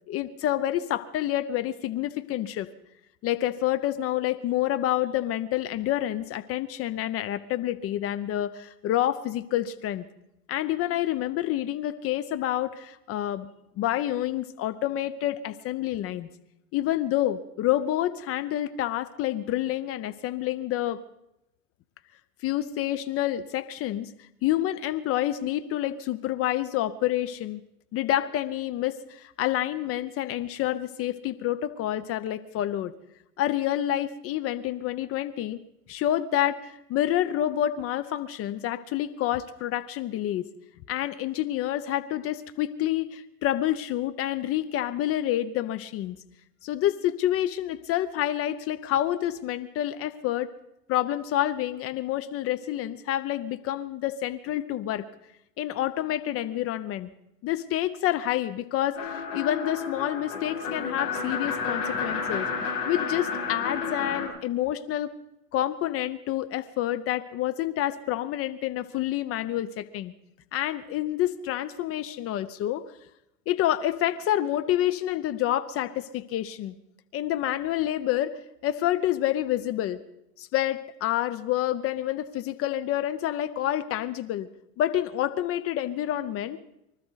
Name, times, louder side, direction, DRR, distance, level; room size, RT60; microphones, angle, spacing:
voice 1, 0.1-2.7 3.2-10.0 10.5-13.5 13.8-16.3 16.7-21.0 22.4-27.6 27.9-32.9 33.4-35.6 35.9-40.5 40.9-46.2 46.6-50.5 50.9-55.0 55.6-57.1 57.4-62.5 62.8-65.1 65.5-70.1 70.5-72.8 73.5-76.7 77.1-78.3 78.6-80.0 80.4-84.5 84.8-86.6, left 13 dB, 30° left, 12 dB, 0.7 m, -28 dB
sound 1, 58.9-64.3, left 5 dB, 55° left, 7.0 m, -31 dB
24.5 x 13.0 x 4.0 m, 0.86 s
hypercardioid pair, 100°, 46 cm